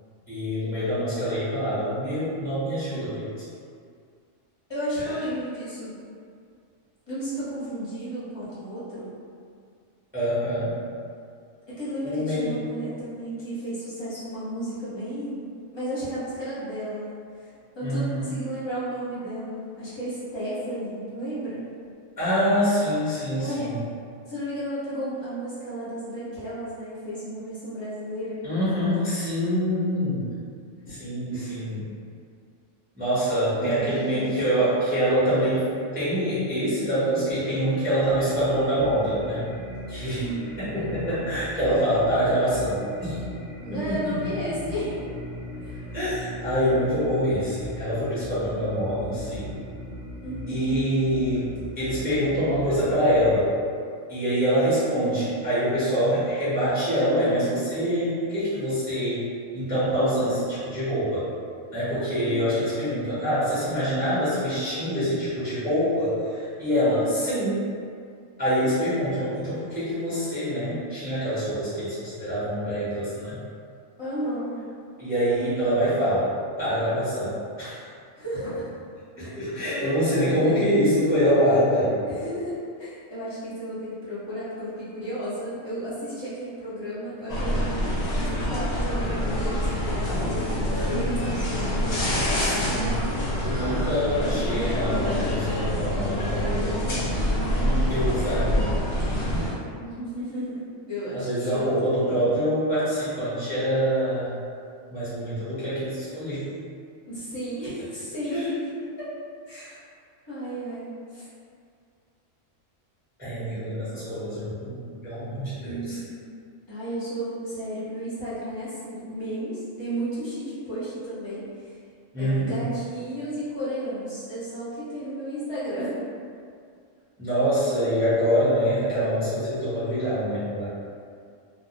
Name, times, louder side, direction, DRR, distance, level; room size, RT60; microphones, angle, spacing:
voice 1, 0.3-3.3 5.0-5.1 10.1-10.7 12.0-12.6 17.8-18.3 22.2-23.8 28.4-30.3 30.9-31.8 32.9-35.6 35.9-39.4 39.9-40.2 40.6-43.2 43.7-43.8 44.1-44.2 45.9-49.5 50.5-51.5 51.8-53.5 54.1-59.2 59.5-61.3 61.7-67.6 68.4-73.4 75.0-76.3 76.6-77.8 79.2-81.9 92.4-93.0 93.4-97.0 97.6-98.7 101.1-104.3 104.9-106.5 108.3-108.5 113.2-116.0 122.1-122.6 127.2-130.7, equal, 10° right, -13 dB, 0.6 m, -25 dB
voice 2, 4.7-6.0 7.1-9.1 11.7-15.4 15.7-17.1 17.4-17.5 17.7-21.6 23.4-23.7 24.2-28.5 30.8-31.0 31.3-31.6 33.6-34.4 40.1-40.6 43.6-45.1 45.6-45.9 50.2-50.7 62.3-62.6 66.8-67.2 74.0-74.6 78.1-78.7 79.2-80.6 82.1-87.8 88.1-92.1 99.8-102.0 107.1-108.7 109.5-109.8 110.3-111.2 115.6-116.2 116.7-121.8 122.2-126.0, equal, 25° left, -12 dB, 0.7 m, -33 dB
sound 1, 38.1-53.5, equal, 75° right, 0.9 m, -38 dB
sound 2, 87.3-99.5, equal, 60° left, 0.7 m, -26 dB
2.2 x 2.0 x 2.7 m, 2.2 s
omnidirectional pair, 1.3 m